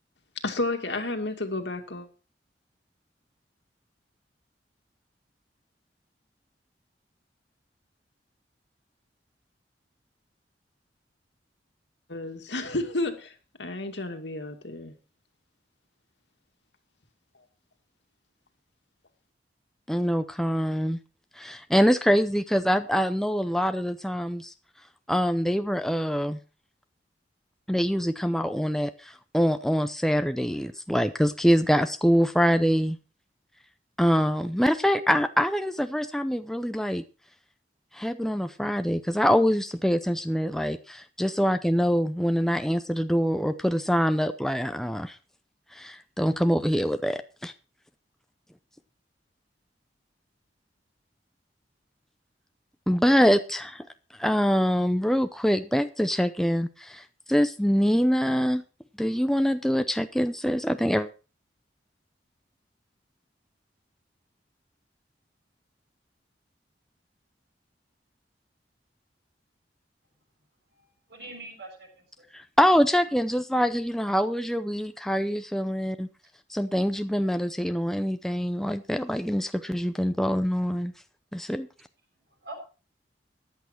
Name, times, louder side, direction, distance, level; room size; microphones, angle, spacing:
voice 1, 0.4-2.1 12.1-13.3 13.6-14.9, left 2 dB, 85° left, 2.3 m, -31 dB
voice 2, 19.9-21.0 21.4-24.5 25.1-26.4 27.7-33.0 34.0-37.0 37.9-45.2 45.7-47.5 52.9-53.9 54.2-57.0 57.3-58.6 59.0-61.1 72.3-76.1 76.5-80.9 81.3-81.7, equal, 5° left, 0.6 m, -24 dB
voice 3, 70.8-72.2 82.4-82.5, right 2 dB, 70° right, 6.5 m, -44 dB
14.0 x 10.5 x 4.4 m
head